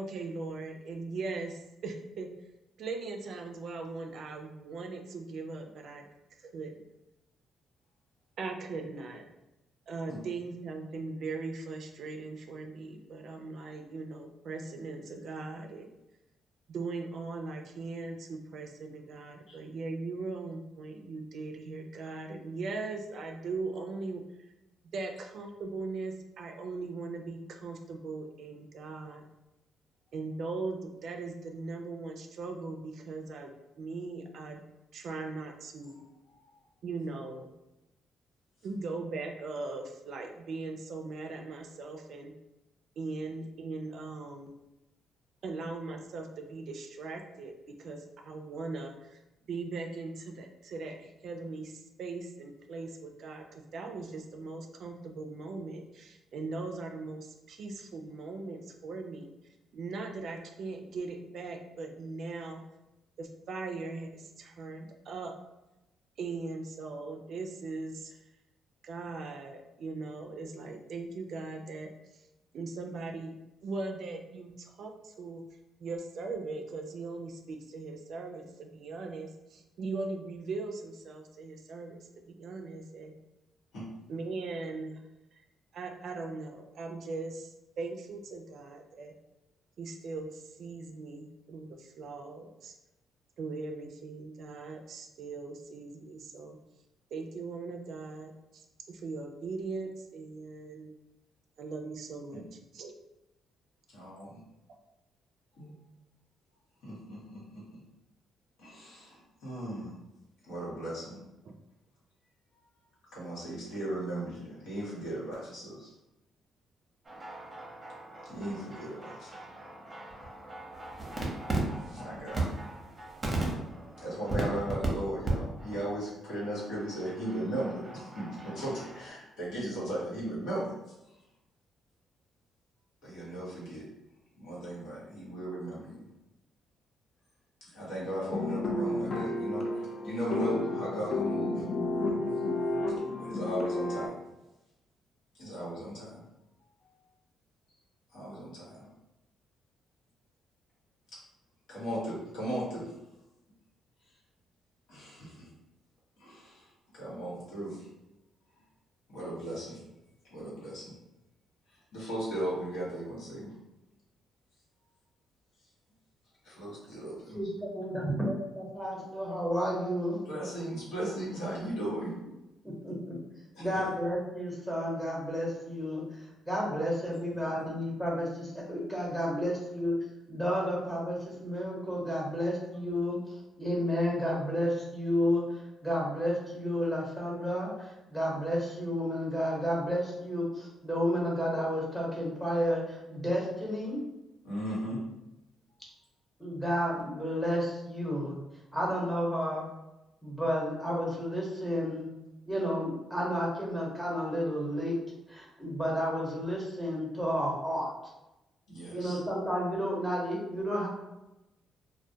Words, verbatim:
Okay, Lord. And yes, plenty of times where I want I wanted to give up, but I could I could not. Uh, things have been very frustrating for me, but I'm like, you know, pressing into God and doing all I can to press into God. But yeah, you were on point. You did hear God. And yes, I do only that comfortableness, I only want to be comfortable in God. And those that is the number one struggle because I me, I try not to, you know, go back of like being so mad at myself and and and um allowing myself to be distracted because I wanna be back into that to that heavenly space and place with God because that was just the most comfortable moment and those are the most peaceful moments for me. Not that I can't get it back, but now the fire has turned up. And so this is God, you know, it's like, thank you, God, that and somebody, well, that you talk to your servant, because he only speaks to his servants, to be honest. He only reveals himself to his servants, to be honest. And man, I, I don't know. I'm just thankful to God that he still sees me through the flaws, through everything. God still sees me. So thank you, woman of God, for your obedience, and I love you so much. Oh. Hmm. What a blessing. Come on, see, he still remembers you. He ain't forget about you, sis. He ain't forget about you. My God. That's one thing I learned about the Lord, you know. He always put in that scripture, he said, he remembered. That gets you sometimes, he remembered. But he'll never forget. One thing about it, he will remember you. I thank God for opening up the room like that. You know, you never know how God will move. But it's always on time. It's always on time. Always on time. Come on through. Come on through. Come on through. What a blessing. What a blessing. The floor's still open. You got anything you want to say? The floor's still open. Pastor, how are you? Blessings, blessings. How you doing? God bless you, son. God bless you. God bless everybody. Prophet Sister Erica, God bless you. Daughter, Prophet Sister Miracle, God bless you. Amen. God bless you. God bless you, Lashandra. God bless you, woman of God. God bless you, the woman of God I was talking prior, Destiny. Mm-hmm. God bless you. I don't know her, but I was listening. You know, I know I came in kind of a little late, but I was listening to her heart. Yes. You know, sometimes you don't not you don't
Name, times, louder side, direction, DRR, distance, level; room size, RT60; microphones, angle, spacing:
voice 1, 0.0-2.3 2.8-6.1 6.4-6.7 8.4-9.2 9.9-15.9 16.7-24.2 24.9-29.3 30.1-33.5 33.8-34.6 34.9-36.0 36.8-37.5 38.6-42.3 43.0-44.5 45.4-47.5 47.8-49.2 49.5-59.3 59.7-62.6 63.2-65.3 66.2-68.2 68.8-71.9 72.5-73.3 73.6-75.4 75.8-83.1 84.1-85.0 85.7-89.1 89.8-92.7 93.4-96.6 97.1-98.6 98.9-100.9 101.6-102.4 102.7-102.9, right 3 dB, 65° right, 3 dB, 0.3 m, -39 dB
voice 2, 35.9-36.5 83.7-83.8 102.3-102.4 103.9-104.4 105.6-105.7 106.8-107.8 108.6-109.9 110.4-111.2 113.1-115.9 118.3-119.3 121.9-122.5 124.0-130.7 133.0-133.8 134.4-136.1 137.6-141.6 142.9-144.2 145.4-146.2 148.1-148.9 151.1-151.2 151.7-152.9 154.9-155.5 156.2-157.9 159.1-159.8 160.3-160.9 161.9-163.5 166.4-167.4 170.3-172.1 173.5-173.8 177.5-177.6 194.4-195.0 208.7-209.2, right 1 dB, 85° left, -6 dB, 1.1 m, -37 dB
sound 1, 117.0-124.9 125.2-125.3 125.6-125.8 126.2-129.1, right 2 dB, 25° right, 0.6 m, -37 dB
sound 2, 138.3-144.1, left 2 dB, 45° left, 0.4 m, -32 dB
voice 3, 167.3-170.2 172.8-173.1 173.6-179.9 180.3-194.0 196.4-198.4 198.7-199.7 200.2-202.1 202.5-204.9 205.3-207.8 208.9-210.9, equal, 5° left, -4 dB, 0.9 m, -31 dB
2.2 x 2.1 x 2.7 m, 0.96 s
cardioid pair, 90°, 0 cm